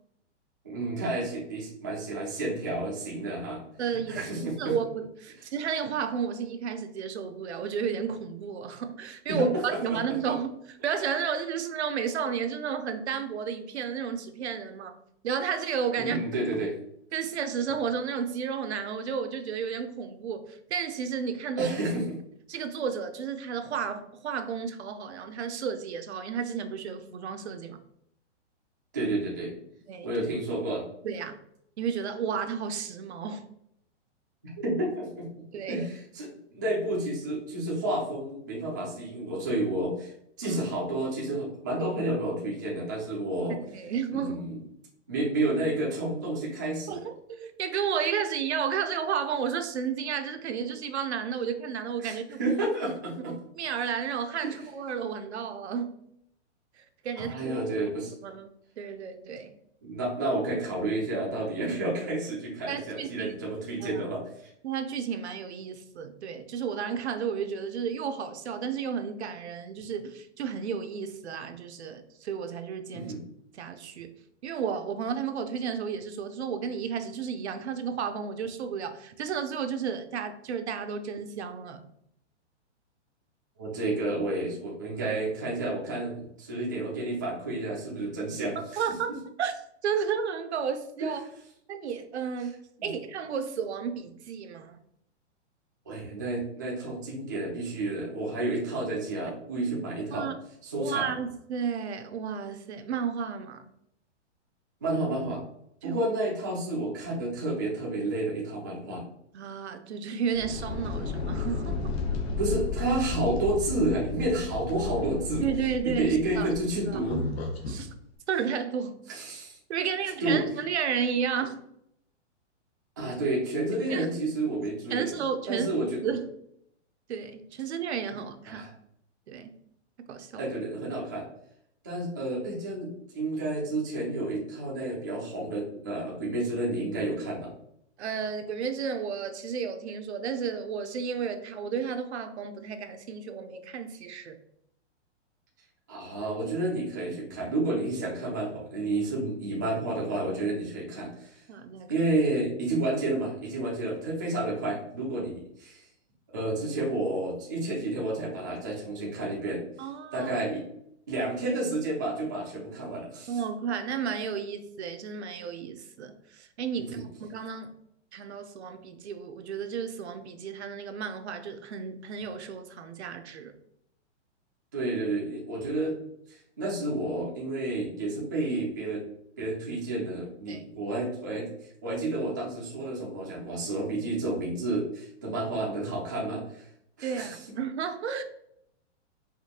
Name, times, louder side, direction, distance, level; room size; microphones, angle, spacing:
voice 1, 0.6-3.6 3.9-4.7 9.3-9.6 9.9-10.0 16.0-16.7 21.6-22.1 28.9-29.5 30.0-30.8 34.6-35.3 35.7-40.1 40.4-43.6 44.1-44.6 45.1-47.0 52.0-53.3 54.4-54.5 57.2-58.1 59.8-64.5 72.9-73.2 83.6-88.8 91.0-91.1 92.8-92.9 95.9-100.3 100.6-101.1 104.8-105.4 105.8-109.0 112.4-115.5 115.8-117.2 117.7-117.8 119.1-119.6 120.2-120.4 123.0-125.1 125.5-126.0 128.5-128.7 130.3-131.2 131.8-132.9 133.1-137.5 145.9-151.4 151.9-155.8 156.3-159.6 160.1-160.6 161.1-163.4 166.8-167.0 174.7-175.9 176.3-179.0 179.4-181.5 181.8-186.7 187.0-187.4, right 2 dB, 15° right, 0.4 m, -30 dB
voice 2, 3.8-4.3 4.6-15.0 15.2-16.2 17.1-21.8 22.5-27.8 29.9-30.2 31.0-31.4 31.8-33.4 35.5-35.9 40.4-40.6 43.7-44.4 46.9-52.4 52.8-52.9 53.3-55.9 56.8-57.5 58.2-59.5 62.7-63.3 63.8-64.0 64.6-73.1 73.5-74.1 74.4-81.8 88.8-89.5 89.8-91.2 91.7-94.8 100.1-100.3 100.8-103.7 105.8-106.0 109.3-111.9 115.4-116.5 116.8-117.0 117.7-117.9 118.3-119.0 119.7-121.6 123.9-124.1 124.9-125.7 126.0-126.3 127.1-128.7 129.3-129.6 130.1-130.4 138.0-144.4 151.5-152.1 159.8-160.3 163.3-167.7 168.1-173.5 180.5-180.6 187.0-188.2, right 7 dB, 65° right, 0.6 m, -32 dB
sound 1, 110.3-117.8, left 4 dB, 60° left, 1.1 m, -33 dB
5.0 x 2.6 x 2.8 m
hypercardioid pair, 175°, 36 cm